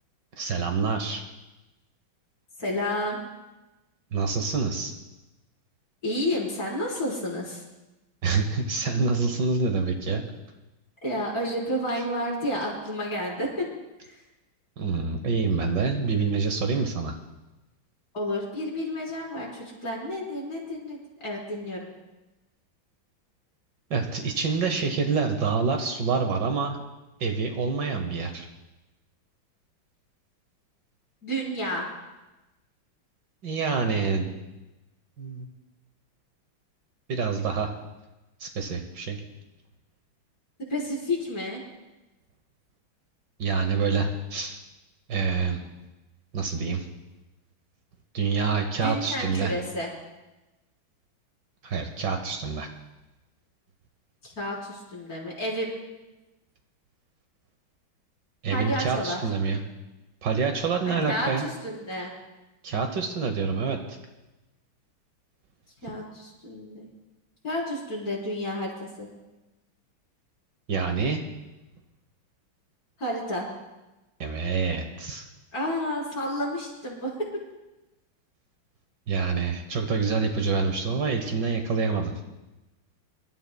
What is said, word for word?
Selamlar. Selam. Nasılsınız? İyiyim. Sen nasılsınız? Sen nasılsınız ne demek ya? Ya öyle bir Vine vardı ya aklıma geldi. Hmm, iyiyim ben de. Bir bilmece sorayım mı sana? Olur. Bir bilmecem var çocuklar. Nedir, nedir, nedir? Evet dinliyorum. Evet, içinde şehirler, dağlar, sular var ama evi olmayan bir yer. Dünya. Yani biraz daha spesifik bir şey. Spesifik mi? Yani böyle eee, nasıl diyeyim? Dünya kağıt Dünya üstünde. küresi. Hayır, kağıt üstünde. Kağıt üstünde mi? Evim. Evin kağıt Palyaçolar. üstünde mi ya? Palyaçolar ne Ha, alaka kağıt ya? üstünde. Kağıt üstünde diyorum, evet. Kağıt üstünde. Kağıt üstünde dünya haritası. Yani Harita. evet. Aa sallamıştım. Yani çok da güzel ipucu vermiştim ama ilkinden yakalayamadım.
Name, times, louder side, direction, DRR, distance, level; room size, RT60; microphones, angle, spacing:
voice 1, 0.4-1.2 4.1-4.9 8.2-10.2 14.8-17.1 23.9-26.8 27.2-28.5 33.4-34.3 35.2-35.5 37.1-37.7 38.4-39.2 43.4-44.6 45.1-45.6 46.3-46.9 48.1-49.5 51.6-52.7 58.4-59.6 60.2-61.5 62.6-64.0 65.9-66.0 70.7-71.2 74.2-75.2 79.1-82.1, right 4 dB, 65° right, 5 dB, 1.6 m, -26 dB
voice 2, 2.6-3.2 6.0-7.6 11.0-13.7 14.0-14.1 18.1-21.9 31.2-31.9 40.7-41.6 48.8-49.9 54.2-55.7 58.5-59.2 60.9-62.1 65.8-66.9 67.4-69.1 73.0-73.5 75.5-77.4, left 1 dB, 45° left, -5 dB, 4.7 m, -31 dB
26.5 x 13.0 x 2.3 m, 1.0 s
omnidirectional pair, 2.2 m